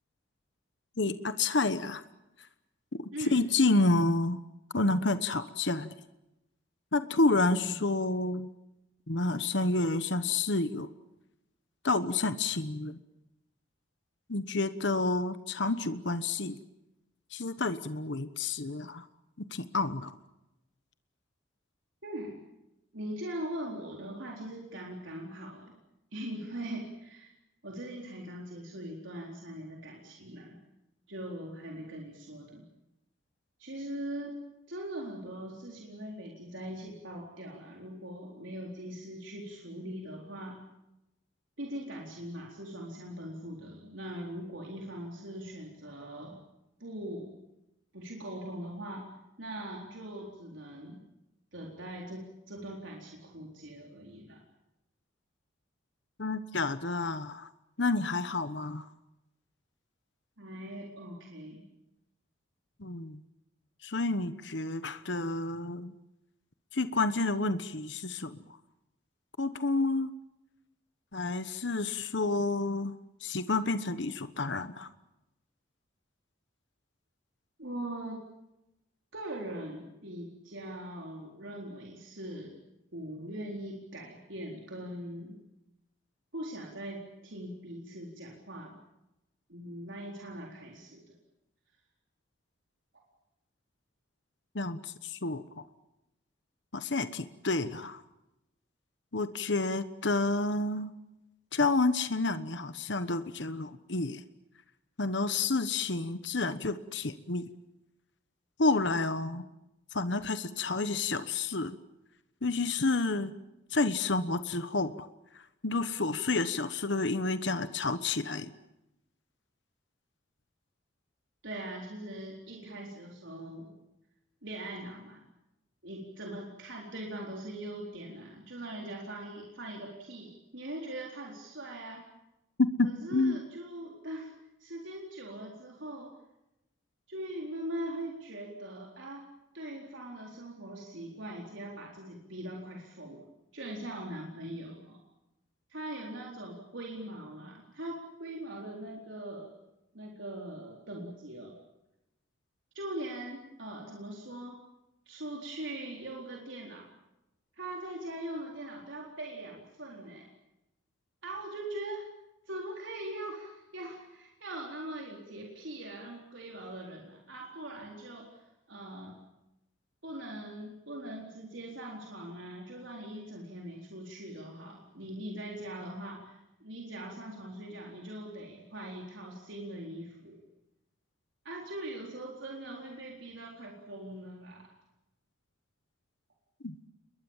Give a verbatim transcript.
你阿菜啊，我最嗯，近哦跟我男朋友吵架嘞，他突然说我们好像越来越像室友，倒不像情人。你觉得哦长久关系其实到底怎么维持啊？我挺懊恼。嗯，你这样问我的话，其实刚刚好诶，因为我最近才刚结束一段三年的感情嘛，就还没跟你说的。其实真的很多事情会累积在一起爆掉啦，如果没有及时去处理的话，毕竟感情嘛是双向奔赴的。那如果一方是选择不不去沟通的话，那就只能等待这这段感情枯竭而已啦。真的假的啊？那你还好吗？还 OK。嗯，所以你觉得最关键的问题是什么？沟通吗？还是说习惯变成理所当然了？我个人比较认为是不愿意改变，跟不想再听彼此讲话，嗯，那一刹那开始的。这样子说哦，好像也挺对的啊。我觉得交往前两年好像都比较容易耶，很多事情自然就甜蜜。后来哦，反而开始吵一些小事，尤其是在一起生活之后吧，很多琐碎的小事都会因为这样而吵起来。对啊，其实一开始的时候，恋爱脑嘛，你怎么看对方都是优点啊，就算人家放一放一个屁，你也会觉得他很帅啊。可是就当时间久了之后，就会慢慢会觉得啊，对方的生活习惯已经要把自己逼到快疯了。就很像我男朋友哦，他有那种龟毛啊，他龟毛的那个那个等级哦，就连呃怎么说，出去用个电脑，他在家用的电脑都要备两份呢。啊，我就觉得怎么可以要要要有那么有洁癖啊，那么龟毛的人啊，啊，不然就呃不能不能直接上床啊，就算你一整天没出去的话，你你在家的话，你只要上床睡觉，你就得换一套新的衣服啊，就有时候真的会被逼到快疯了啦。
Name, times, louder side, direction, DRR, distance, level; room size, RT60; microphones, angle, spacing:
voice 1, 1.0-2.0 3.3-4.4 4.7-5.9 6.9-8.5 9.1-10.9 11.8-13.0 14.3-16.6 17.3-19.1 19.5-20.1 56.2-57.5 57.8-58.9 62.8-63.2 63.8-65.9 66.7-68.4 69.4-70.1 71.1-72.9 73.2-74.9 94.5-95.6 96.7-98.0 99.1-100.9 101.5-104.2 105.0-107.4 108.6-109.5 109.9-111.8 112.4-113.3 113.7-115.1 115.3-118.5 132.6-133.4 186.6-186.7, left 3 dB, 65° left, 11 dB, 1.2 m, -29 dB
voice 2, 7.6-7.9 22.0-22.4 22.9-25.7 26.1-27.3 27.6-30.6 31.1-32.7 33.6-34.4 34.7-40.6 41.6-46.4 46.8-47.3 47.9-49.1 49.4-51.0 51.5-54.4 60.4-61.6 77.6-78.2 79.1-82.6 82.9-85.4 86.3-88.8 89.5-91.2 121.4-123.7 124.4-125.2 125.8-132.1 132.8-134.3 134.6-136.1 137.1-139.2 139.5-143.2 143.5-145.0 145.7-149.5 149.9-151.5 152.7-154.6 155.1-156.9 157.6-160.3 161.2-162.1 162.5-169.2 170.0-180.4 181.4-184.7, right 1 dB, 75° right, -1 dB, 4.1 m, -41 dB
29.0 x 22.5 x 7.4 m, 0.90 s
head